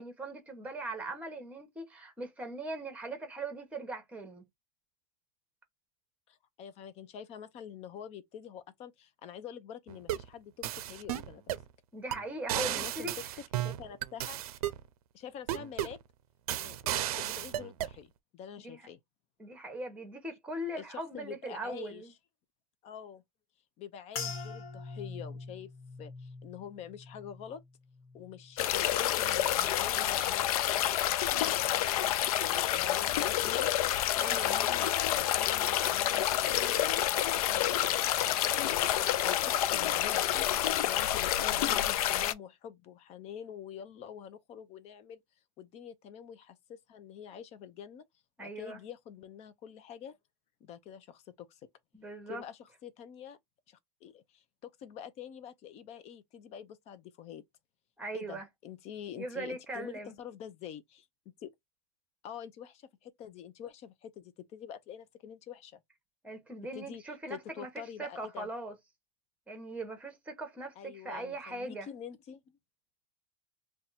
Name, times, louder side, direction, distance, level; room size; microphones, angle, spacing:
voice 1, 0.0-4.4 11.9-13.1 18.6-18.8 19.4-22.1 34.1-34.6 41.5-41.8 48.4-48.8 51.9-52.4 58.0-58.5 59.2-60.1 66.2-68.7 69.5-71.9, right 2 dB, 5° right, 1.0 m, -40 dB
voice 2, 6.3-11.4 12.6-13.1 13.6-14.5 15.1-16.0 16.6-19.0 20.7-22.1 22.8-23.2 23.8-25.7 26.0-27.6 28.1-30.9 31.2-33.7 34.2-37.1 37.4-38.4 39.2-40.5 40.9-45.2 45.6-48.0 48.4-50.2 50.6-51.6 52.3-53.4 53.7-57.4 58.1-61.1 61.4-61.5 62.2-65.8 66.7-67.0 67.3-68.5 70.8-72.6, left 9 dB, 35° left, 0.5 m, -46 dB
sound 1, 9.9-10.3 10.6-11.7 12.1-12.2 12.5-14.8 15.5-16.0 16.5-18.0, right 13 dB, 85° right, 0.5 m, -34 dB
sound 2, 24.1-28.7 29.0-29.6 30.2-30.5, left 4 dB, 65° left, 1.1 m, -44 dB
sound 3, 28.6-42.3, left 12 dB, 80° left, 0.4 m, -28 dB
2.7 x 2.3 x 4.0 m
supercardioid pair, 135°, 19 cm